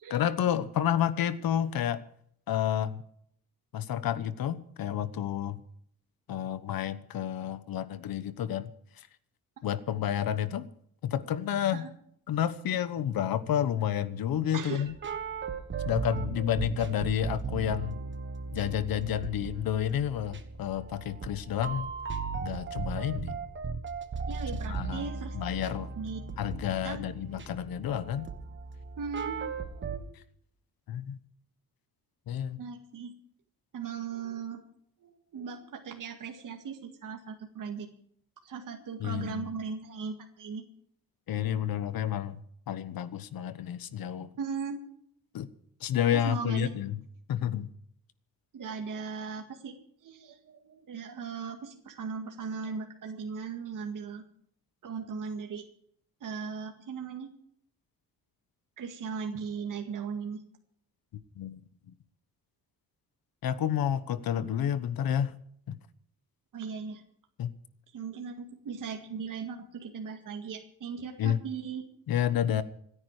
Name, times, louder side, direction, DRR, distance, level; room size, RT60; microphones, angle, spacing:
voice 1, 0.1-2.0 2.5-3.0 3.7-5.6 6.3-8.7 9.0-9.1 9.6-10.7 11.0-11.9 12.3-14.9 15.9-18.0 18.5-21.9 22.4-23.4 24.7-25.1 25.3-26.0 26.4-28.3 30.9-31.2 32.3-32.6 39.0-39.5 41.3-42.4 42.7-44.3 45.3-45.5 45.8-47.0 47.3-47.7 61.4-61.6 63.4-65.3 65.7-65.8 67.4-67.5 71.2-71.4 72.1-72.6, left 10 dB, 85° left, 14 dB, 1.2 m, -30 dB
voice 2, 14.5-14.8 24.3-25.4 26.0-26.2 26.8-27.0 29.0-29.4 29.8-30.2 32.6-33.1 33.7-34.6 35.0-37.9 38.4-40.6 44.4-44.8 46.1-46.7 48.5-49.7 50.0-54.2 54.8-55.7 56.2-57.3 58.8-60.4 66.5-67.0 67.9-71.9, right 5 dB, 65° right, 3 dB, 2.0 m, -38 dB
sound 1, 14.8-30.0, right 5 dB, 35° right, 1.4 m, -37 dB
26.5 x 9.8 x 4.9 m, 0.66 s
wide cardioid pair, 160°, 34 cm